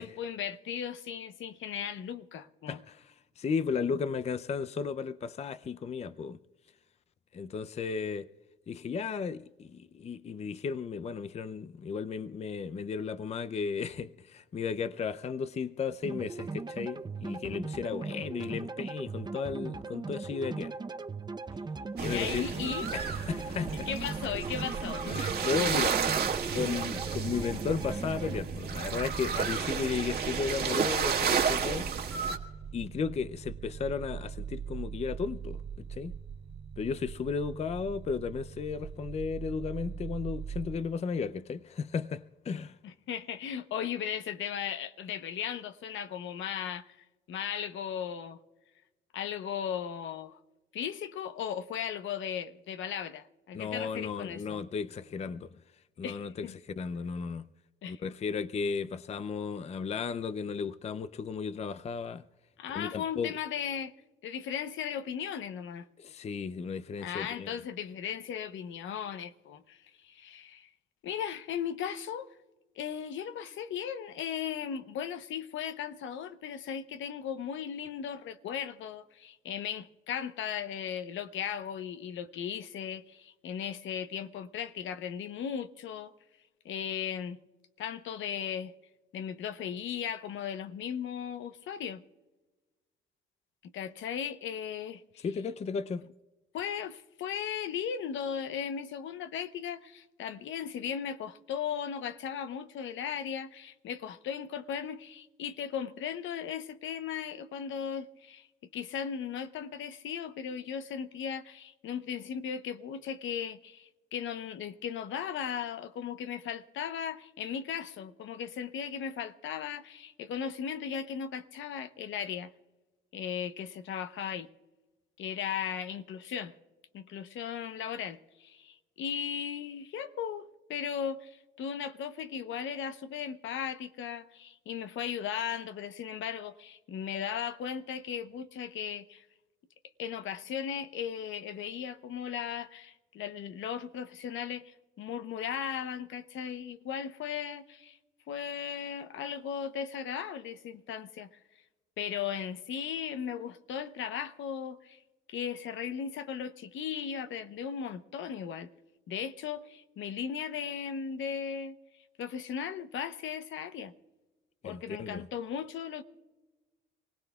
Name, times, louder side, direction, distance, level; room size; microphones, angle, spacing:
voice 1, 0.0-2.8 22.1-22.9 23.9-25.0 25.7-25.9 42.8-47.0 47.3-48.4 49.1-50.4 50.7-54.6 56.0-56.6 57.8-58.0 62.6-63.9 64.2-65.8 67.0-70.7 71.0-72.3 72.8-86.1 86.6-87.4 87.8-88.7 89.1-92.0 93.7-95.2 96.5-108.5 108.7-122.5 123.1-124.5 125.2-126.5 126.9-139.2 140.0-148.0 148.3-151.3 152.0-155.0 155.3-158.7 159.1-161.8 162.2-163.9 164.6-166.0, left 8 dB, 75° left, 0.8 m, -37 dB
voice 2, 2.7-6.4 7.3-8.3 8.7-20.7 22.0-22.5 22.9-23.9 25.0-26.0 26.5-31.9 32.7-35.6 35.9-36.1 36.8-42.8 53.5-55.5 56.0-57.5 57.9-62.2 62.7-63.3 66.0-67.5 95.2-96.1 164.6-165.2, left 5 dB, 35° left, 0.4 m, -34 dB
sound 1, 16.0-28.4, right 4 dB, 20° right, 0.6 m, -38 dB
sound 2, 22.0-32.4, right 6 dB, 55° right, 1.6 m, -32 dB
sound 3, 24.6-40.7, right 7 dB, 75° right, 2.2 m, -43 dB
28.0 x 17.5 x 2.3 m
cardioid pair, 90°, 20 cm